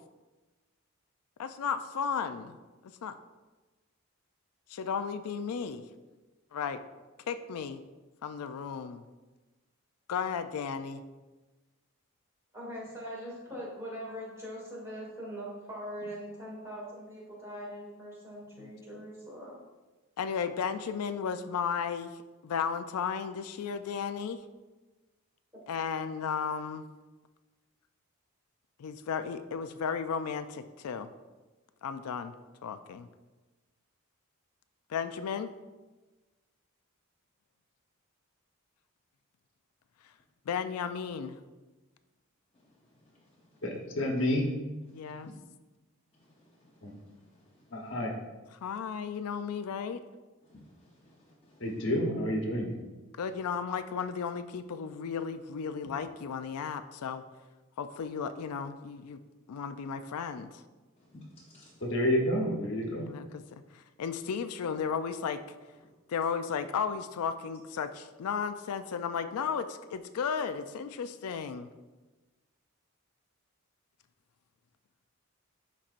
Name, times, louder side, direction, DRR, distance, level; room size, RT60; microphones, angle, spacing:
voice 1, 1.4-2.6 3.0-3.2 4.7-5.8 6.5-6.8 7.3-7.8 8.2-9.0 10.1-11.0 18.6-18.7 20.2-22.2 22.4-24.4 25.7-26.9 28.8-31.1 31.8-32.3 32.6-33.1 34.9-35.6 40.5-41.4 44.9-45.3 48.6-50.0 53.2-57.2 57.8-59.2 59.5-60.6 63.1-65.4 66.1-71.7, left 6 dB, 90° left, 9 dB, 0.4 m, -34 dB
voice 2, 12.5-19.6, equal, 10° right, -6 dB, 2.1 m, -42 dB
voice 3, 43.0-43.6 44.9-45.3 46.2-48.0 50.4-51.8 61.0-61.8, left 1 dB, 25° left, -5 dB, 0.7 m, -58 dB
voice 4, 43.6-44.5 46.8-46.9 47.7-48.1 51.6-52.7 61.8-63.1, left 1 dB, 55° left, 1 dB, 1.0 m, -29 dB
11.0 x 4.3 x 2.5 m, 1.2 s
head